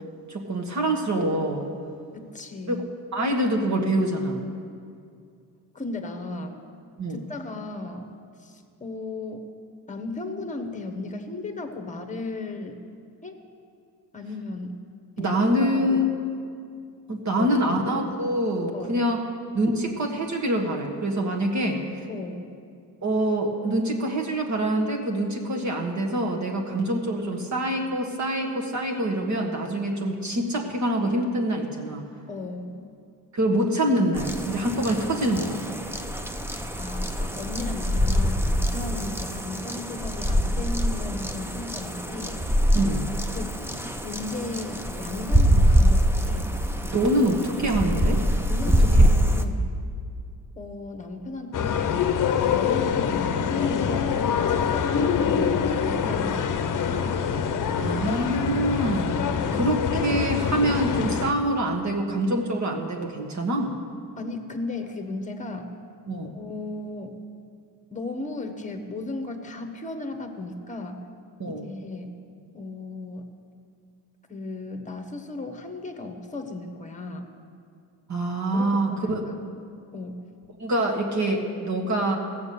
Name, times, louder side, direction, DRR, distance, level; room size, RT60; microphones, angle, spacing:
voice 1, 0.3-1.7 2.7-2.8 3.1-4.4 7.0-7.2 15.2-16.1 17.1-19.2 19.5-21.8 23.0-32.0 33.3-35.6 42.7-43.1 46.9-48.2 57.8-59.1 59.5-63.7 66.1-66.3 71.4-71.6 78.1-79.2 80.6-82.2, right 1 dB, 40° right, 2 dB, 1.6 m, -25 dB
voice 2, 2.1-2.8 5.7-6.6 7.1-8.1 8.4-9.4 9.9-12.8 13.2-13.4 14.1-14.8 15.2-16.1 17.4-17.9 18.7-19.0 22.1-22.5 32.3-32.8 36.7-42.4 43.3-43.6 44.0-46.5 48.5-49.7 50.6-52.2 52.5-54.2 54.5-57.0 64.2-65.8 66.2-67.2 67.9-71.1 71.4-72.1 72.5-73.3 74.3-77.3 78.5-79.4 79.9-80.2, left 2 dB, 20° left, 7 dB, 1.2 m, -35 dB
sound 1, 34.2-49.4, equal, 5° right, 0.6 m, -24 dB
sound 2, 51.5-61.3, left 7 dB, 50° left, 0.8 m, -25 dB
16.0 x 7.1 x 6.9 m, 2.3 s
cardioid pair, 110°, 42 cm